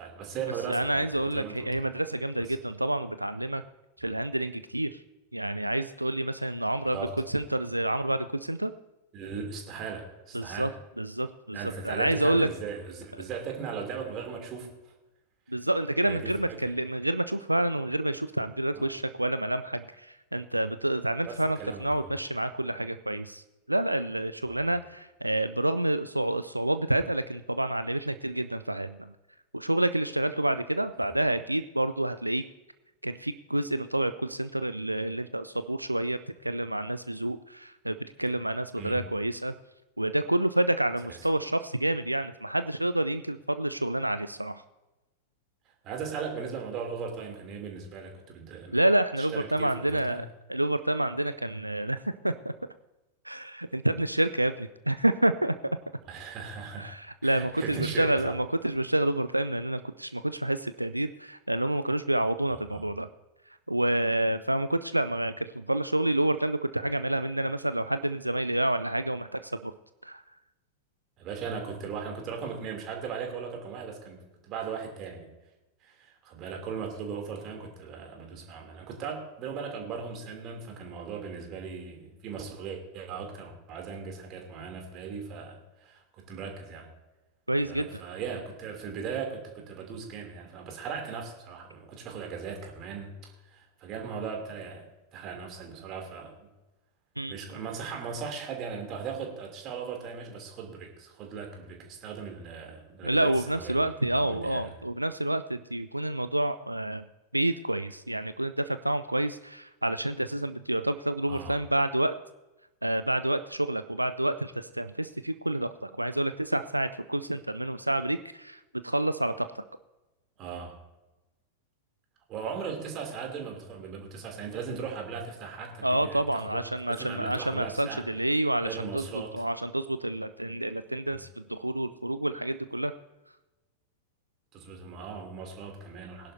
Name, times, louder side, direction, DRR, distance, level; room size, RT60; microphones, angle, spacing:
voice 1, 0.0-1.7 2.4-2.6 6.9-7.1 9.1-10.7 11.5-14.7 15.5-15.6 16.1-16.7 18.7-18.9 21.3-22.1 24.5-24.7 31.1-31.2 38.8-39.0 41.1-41.2 45.8-48.8 49.2-50.2 56.1-56.9 57.2-58.4 62.4-62.9 71.2-75.3 75.8-86.9 87.7-96.3 97.3-104.7 111.3-111.6 120.4-120.8 122.3-128.0 128.6-129.3 131.1-131.2 134.5-136.3, right 6 dB, 35° right, 2 dB, 2.9 m, -38 dB
voice 2, 0.7-3.6 4.0-5.0 5.3-7.0 7.3-8.7 10.3-10.7 11.0-11.6 11.8-12.5 15.5-23.4 23.7-29.1 29.5-32.4 33.0-39.5 40.0-44.6 48.7-52.5 53.2-55.5 56.8-63.1 63.7-69.7 70.0-70.2 87.5-88.0 97.2-97.3 103.0-107.0 107.3-112.1 112.8-119.5 125.8-129.1 129.3-132.9, right 1 dB, 85° right, 12 dB, 0.4 m, -28 dB
20.0 x 11.0 x 2.7 m, 1.0 s
figure-of-eight pair, 90°, 0 cm